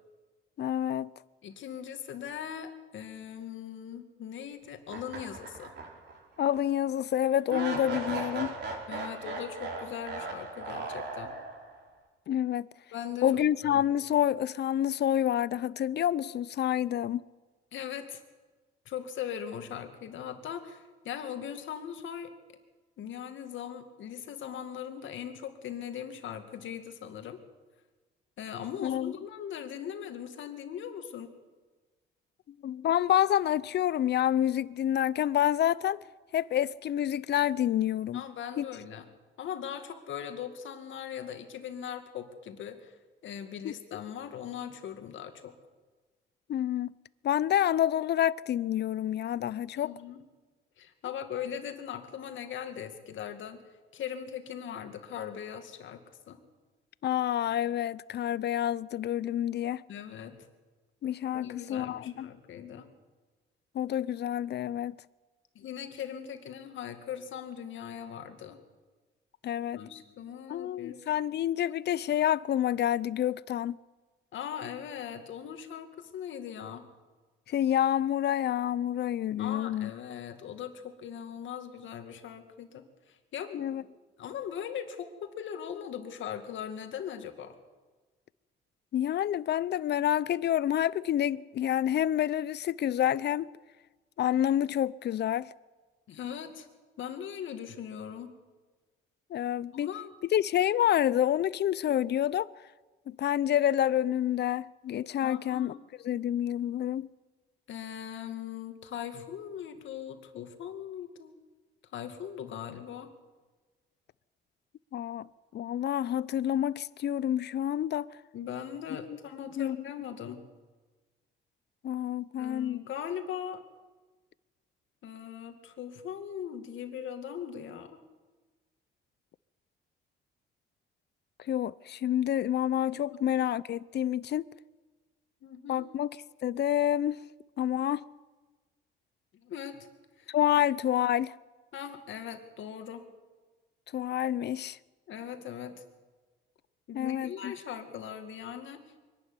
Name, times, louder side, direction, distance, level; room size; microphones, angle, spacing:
voice 1, 0.6-1.1 6.4-8.6 12.3-12.7 13.2-17.2 28.8-29.1 32.6-36.0 36.3-38.2 38.6-38.7 43.6-44.0 46.5-46.9 47.2-49.9 57.0-59.8 61.0-62.3 63.7-64.9 69.4-69.8 70.5-73.8 77.5-79.9 83.5-83.8 88.9-93.5 94.2-95.5 99.3-99.9 100.3-102.5 103.1-105.7 106.0-107.1 114.9-118.1 119.6-119.9 121.8-122.8 131.5-134.5 135.7-136.2 136.4-137.2 137.6-138.0 140.3-141.3 143.9-144.8 146.9-147.5, left 11 dB, 60° left, 0.6 m, -28 dB
voice 2, 1.4-5.7 8.9-11.4 12.9-13.3 13.6-13.8 17.7-18.2 18.9-22.3 23.0-27.4 28.4-31.3 38.1-39.1 39.4-43.0 43.2-45.5 49.8-50.2 50.8-53.6 53.9-56.0 56.3-56.4 59.9-60.5 61.3-62.9 65.6-68.6 69.7-71.2 74.3-76.9 79.4-83.7 84.2-87.6 96.1-96.7 97.0-98.3 99.8-100.1 105.2-105.9 107.7-111.4 111.9-113.1 118.3-120.4 122.4-123.6 125.0-128.0 132.9-133.3 135.4-135.8 139.3-139.9 140.2-140.3 141.7-143.1 145.1-145.8 146.9-148.8, left 9 dB, 75° left, 2.2 m, -40 dB
sound 1, 4.9-6.2 6.5-6.6 7.5-11.8, right 3 dB, 60° right, 4.9 m, -37 dB
23.0 x 12.0 x 9.8 m
cardioid pair, 90°, 20 cm